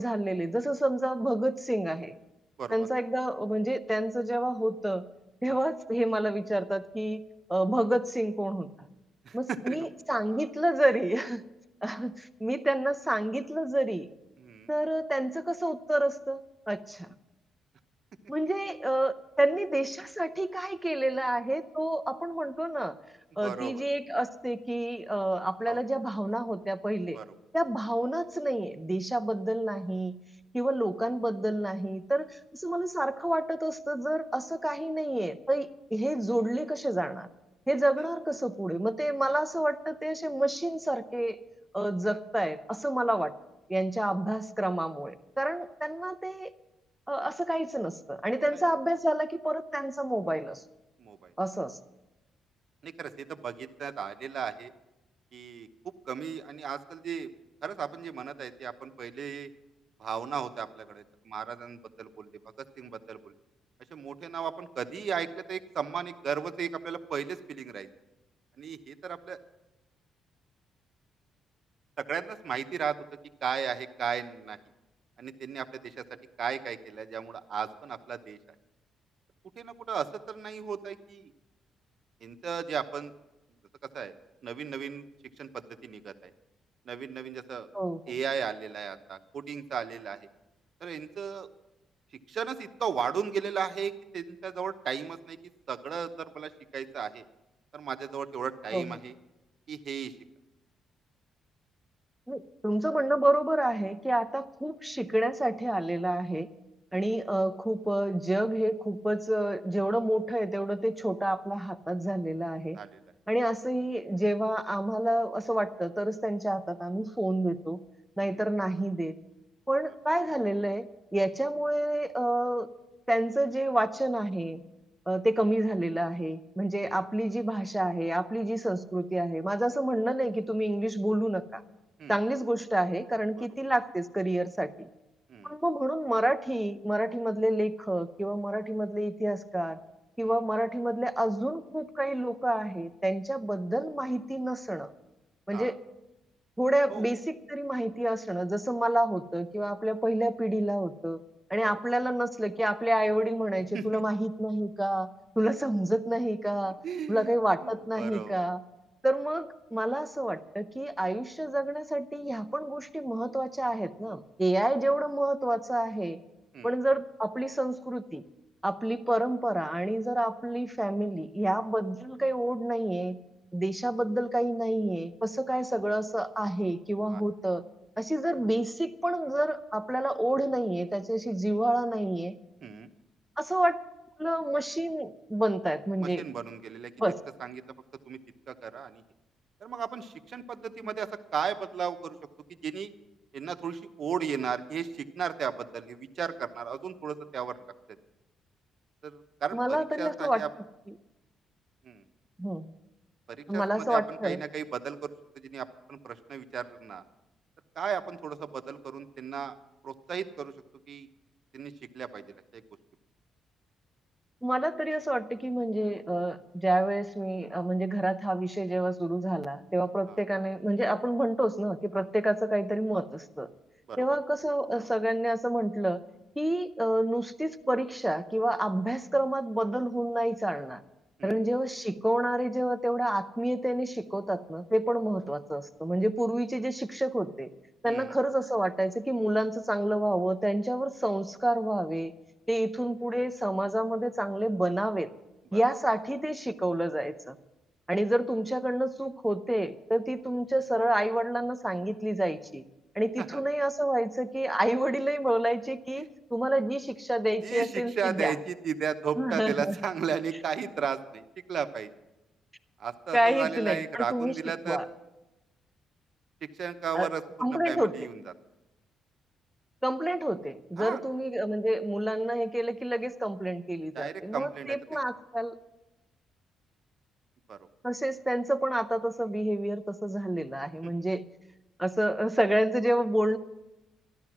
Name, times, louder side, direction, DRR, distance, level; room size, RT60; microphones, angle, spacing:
voice 1, 0.0-2.1 2.7-5.1 5.4-7.2 7.5-8.7 9.3-11.4 11.8-14.1 14.7-16.4 16.7-17.1 18.3-22.9 23.4-27.2 27.5-30.1 30.5-37.3 37.7-41.4 41.7-43.3 43.7-46.5 47.1-50.6 51.4-51.8 87.7-88.0 98.7-99.0 102.3-106.5 106.9-112.8 113.3-117.8 118.2-119.1 119.7-120.9 121.1-122.7 123.1-124.6 125.1-131.6 132.1-134.9 135.4-139.8 140.2-144.9 145.5-145.8 146.6-151.2 151.5-155.1 155.4-156.8 157.1-158.6 159.0-166.2 166.6-168.2 168.6-173.2 173.5-177.6 178.0-182.4 183.4-183.8 184.2-186.2 187.0-187.2 199.5-200.4 202.4-202.7 203.5-204.4 214.4-223.5 224.0-226.0 226.4-230.8 231.2-237.5 237.8-242.1 242.5-245.1 245.5-247.3 247.9-252.6 252.9-258.3 259.2-259.7 263.1-264.3 264.7-264.8 266.9-267.1 267.4-267.9 269.8-275.6 277.8-281.2 281.8-283.4, right 1 dB, 5° right, 9 dB, 0.6 m, -29 dB
voice 2, 9.2-9.8 10.1-10.5 14.4-14.7 23.4-23.8 25.7-25.8 27.1-27.2 51.0-51.3 52.8-54.7 55.3-55.7 56.1-57.3 57.6-59.5 60.0-62.3 62.8-63.3 63.9-67.9 68.6-69.4 72.0-73.0 73.4-74.6 75.2-76.0 76.4-78.4 79.6-81.3 82.2-83.1 83.9-84.1 84.4-85.1 85.4-86.3 86.9-87.7 88.1-90.3 90.8-91.5 92.3-95.4 95.7-97.2 97.7-99.1 99.7-100.1 106.9-107.1 112.7-112.9 118.2-118.4 126.8-127.0 132.0-132.2 133.4-133.5 135.3-135.5 140.2-140.3 145.5-145.7 146.9-147.0 151.6-151.7 153.7-154.0 156.8-157.3 157.6-158.4 164.1-164.2 166.5-166.7 177.1-177.2 182.6-182.9 186.0-186.9 187.4-187.6 188.1-188.2 188.5-189.0 189.6-192.2 192.6-192.9 193.3-197.7 199.0-200.5 201.8-202.0 203.3-207.0 207.8-209.6 209.8-210.5 210.9-211.1 211.5-212.2 212.5-212.6 220.1-220.2 223.9-224.1 231.2-231.4 237.9-238.1 245.5-245.6 253.2-253.3 256.0-256.1 257.4-261.2 261.5-261.9 262.8-264.8 266.4-267.2 267.5-268.2 270.8-271.0 273.9-275.0 277.5-277.7 280.8-280.9, right 7 dB, 55° right, 8 dB, 0.9 m, -35 dB
13.0 x 12.0 x 6.1 m, 0.97 s
cardioid pair, 90°, 0 cm